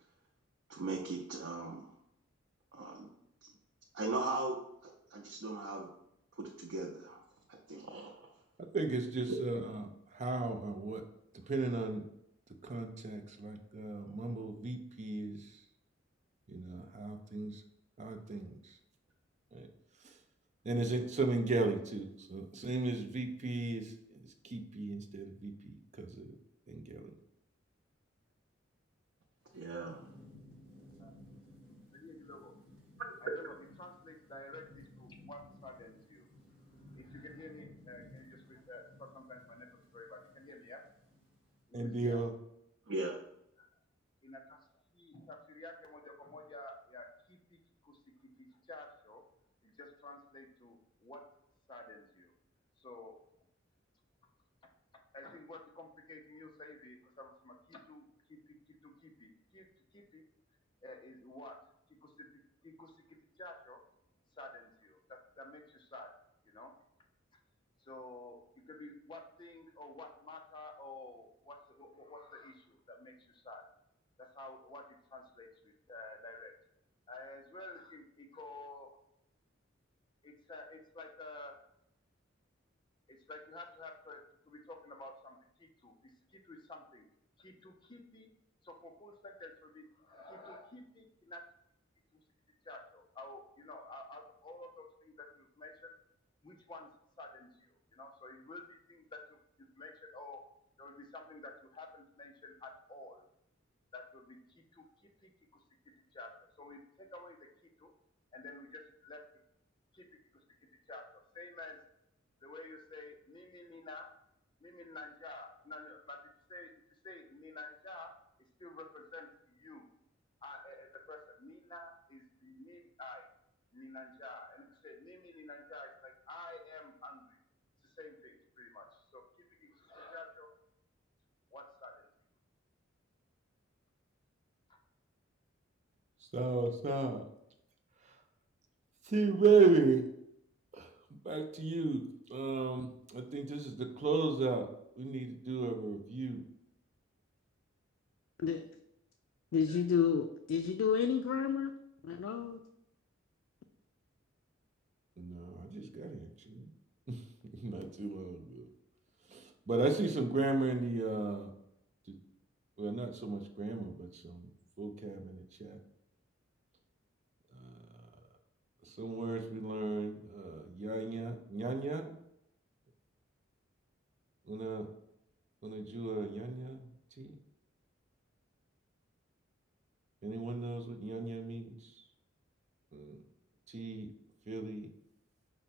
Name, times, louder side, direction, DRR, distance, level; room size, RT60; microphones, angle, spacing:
voice 1, 0.7-1.9 2.7-3.1 3.4-3.5 3.9-4.6 4.8-5.9 6.4-7.2 7.5-8.2 29.5-30.0 42.9-43.2, right 2 dB, 85° right, 0 dB, 0.5 m, -39 dB
voice 2, 8.7-11.0 11.5-12.0 12.6-15.6 16.5-17.6 18.0-18.8 19.5-19.7 20.0-20.1 20.6-26.3 26.7-27.1 41.7-42.3 136.3-137.3 138.0-138.1 139.0-140.1 140.7-140.9 141.2-142.0 142.3-144.7 145.0-146.4 155.2-156.7 157.1-157.2 157.6-158.7 159.3-161.5 162.1-162.2 162.8-164.5 164.8-165.8 167.5-167.8 168.8-172.2 174.5-174.9 175.6-176.9 177.2-177.4 180.2-181.9 182.9-183.2 183.7-184.1 184.5-184.9, right 3 dB, 35° right, 5 dB, 0.5 m, -35 dB
Thunderstorm / Rain, 29.4-41.7, left 1 dB, 5° right, 1.1 m, -58 dB
voice 3, 31.7-32.5 33.2-36.3 36.9-39.7 39.9-40.8 41.7-42.2 43.6-43.7 44.2-44.6 44.9-49.2 49.6-51.2 51.7-52.3 52.8-53.2 55.1-58.6 58.8-59.7 59.9-60.2 60.8-61.6 62.0-62.3 62.6-63.8 64.3-66.1 66.5-66.7 67.8-68.4 68.7-73.6 74.2-76.5 77.1-79.0 80.2-81.6 83.1-84.2 84.5-87.1 87.4-88.3 88.6-91.4 92.1-92.2 92.6-95.9 96.4-96.9 97.2-100.4 100.8-103.3 103.9-104.9 105.2-105.6 106.1-106.3 106.6-107.9 108.3-109.2 109.9-110.1 110.9-111.8 112.4-114.1 114.6-116.2 116.5-116.7 117.0-118.1 118.6-119.9 120.4-123.3 123.7-127.4 127.8-130.5 131.5-131.9, left 2 dB, 25° left, 3 dB, 0.5 m, -51 dB
voice 4, 149.5-151.7 152.0-152.6, left 7 dB, 90° left, 7 dB, 0.3 m, -31 dB
5.3 x 2.2 x 4.1 m, 0.77 s
head